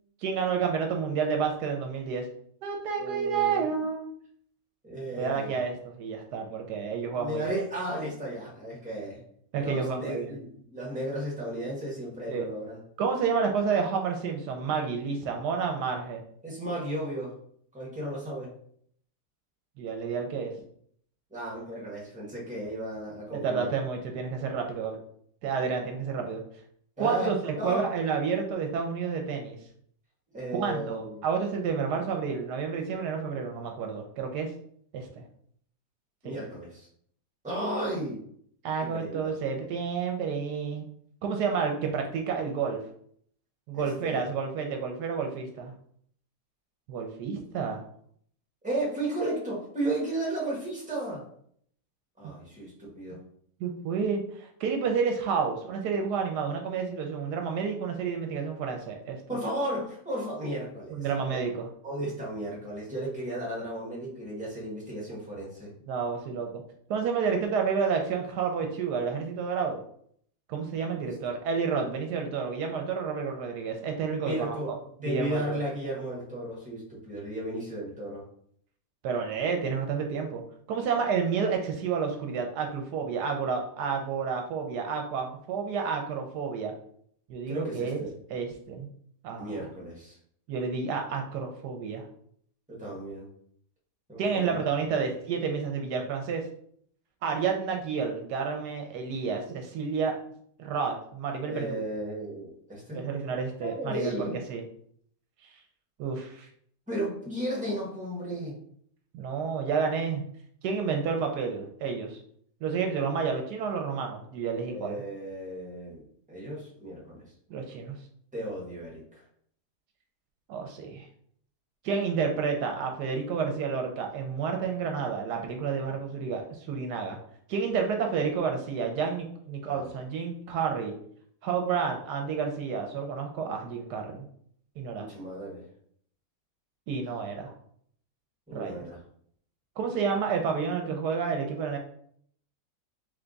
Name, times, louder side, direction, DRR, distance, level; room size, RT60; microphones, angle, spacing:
voice 1, 0.2-2.3 2.6-4.1 5.1-7.5 9.5-10.3 12.3-12.5 13.0-16.2 19.8-20.5 23.3-25.0 25.4-26.4 27.0-29.6 30.5-34.5 34.9-35.2 38.6-40.9 41.2-42.8 43.7-45.7 46.9-47.8 52.2-52.3 53.1-53.2 53.6-59.2 60.9-61.7 65.9-66.5 66.9-69.8 70.5-74.6 75.0-75.6 79.0-80.4 80.7-86.7 87.3-88.0 88.3-88.9 89.2-89.7 90.5-92.0 94.2-96.4 97.2-100.2 100.6-101.8 102.9-104.6 105.4-105.5 106.0-106.5 109.1-110.2 110.6-112.2 112.6-115.0 117.5-118.0 120.5-121.1 121.8-127.2 127.5-130.9 131.4-134.3 134.8-135.1 136.9-137.5 138.5-138.8 139.8-141.8, right 6 dB, 80° right, 3 dB, 1.2 m, -30 dB
voice 2, 3.0-3.6 4.8-5.6 7.1-9.2 9.6-12.8 16.4-17.3 17.7-18.5 21.3-23.7 27.0-27.3 27.6-27.9 30.3-31.2 36.2-36.9 37.4-38.2 38.9-39.3 43.7-44.2 48.6-51.2 52.2-53.2 59.3-60.9 61.8-65.7 70.9-71.1 74.2-74.7 75.0-78.2 87.5-88.1 89.4-90.2 92.7-93.3 94.1-94.5 101.5-103.0 103.6-104.4 106.9-108.6 114.7-116.0 116.3-117.2 118.3-119.2 129.6-130.0 134.9-135.6 138.5-139.0, right 1 dB, 5° right, -5 dB, 1.6 m, -34 dB
3.4 x 3.4 x 3.9 m, 0.64 s
omnidirectional pair, 1.8 m